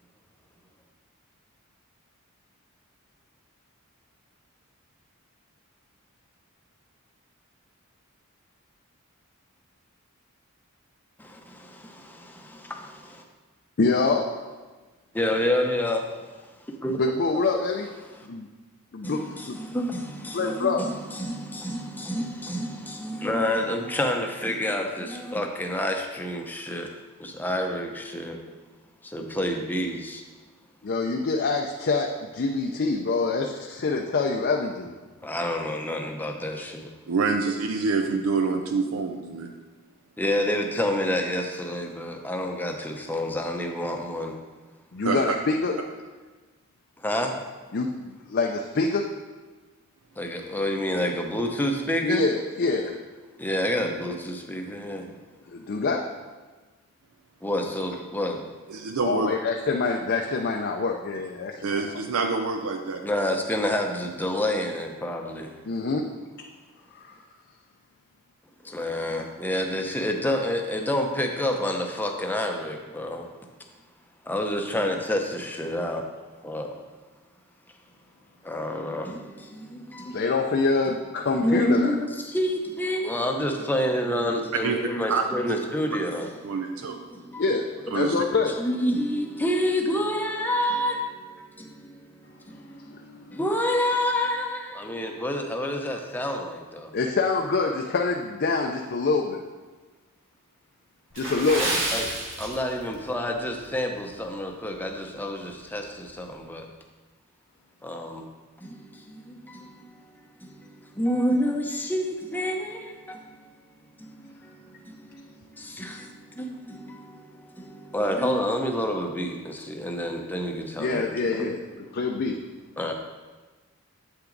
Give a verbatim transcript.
Yo. Yo, yo, yo. Big Bull, what up, baby? What up? Man, I'm trying to figure out this fucking iStream shit, this iRig shit, so play beats. Yo, you could ask Chat G P T, bro. That shit'll tell you everything. I don't know nothing about that shit. Ren's is easier if you do it on two phones, man. Yeah, they would tell me that yesterday, but I don't got two phones. I don't even want one. You got a speaker? Huh? You like a speaker? Like a, what do you mean, like a Bluetooth speaker? Yeah, yeah. Yeah, I got a Bluetooth speaker, yeah. Do that? What, so, what? It don't oh, work. Wait, that shit might, that shit might not work, yeah. That's it's, it's not gonna work like that. Nah, it's gonna have the delay in it, probably. Mm-hmm. Uh, yeah, this, it, don't, it, it don't pick up on the fucking iRig, bro. I was just trying to test this shit out. Well, I don't know. They don't for your computer. Well, I'm just playing it on in, in my in the studio. Yeah, that's okay. I mean, what, is, what does that sound like, though? It sounds good. Just turn it down just a little bit. Just a little bit. Like, I'm not even playing. I just sampled something real quick. I just, I was just testing something, but, um. Alright, hold on. Let me load up a beat and see, and then, then you can tell yeah, me. Yeah, yeah, yeah. Play a beat. Alright.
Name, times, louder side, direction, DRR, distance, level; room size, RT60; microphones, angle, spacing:
voice 1, 11.2-13.2 15.1-16.1 16.7-17.0 18.1-18.3 19.0-26.9 27.2-28.4 29.0-30.2 35.2-36.9 40.2-44.3 47.0-47.4 50.2-52.3 53.4-55.1 57.4-58.4 63.0-65.6 68.6-73.3 74.2-76.0 76.4-76.7 78.4-80.3 81.4-87.5 87.8-96.9 101.6-102.1 102.4-106.7 107.8-108.3 108.6-113.7 114.0-121.0 121.3-121.5 122.8-122.9, left 1 dB, 10° left, 3 dB, 0.6 m, -29 dB
voice 2, 13.8-14.3 17.0-17.9 18.3-18.5 18.9-19.6 20.3-20.8 30.8-34.9 44.9-45.7 47.7-49.1 52.0-52.9 55.5-56.1 59.0-62.0 65.7-66.1 66.9-67.1 80.1-81.9 87.4-87.7 87.9-88.6 92.9-93.4 96.9-99.4 101.1-101.8 120.8-121.6 121.9-122.4, left 3 dB, 50° left, 2 dB, 0.5 m, -25 dB
voice 3, 37.1-39.5 45.0-45.4 58.7-59.4 61.6-63.0 84.6-85.5 86.4-87.0 87.9-88.2, right 4 dB, 80° right, 4 dB, 0.5 m, -27 dB
Water / Splash splatter, 101.1-103.0 103.3-103.5 104.1-104.3 104.8-104.9, right 2 dB, 65° right, 1.7 m, -29 dB
8.0 x 5.9 x 3.9 m, 1.3 s
head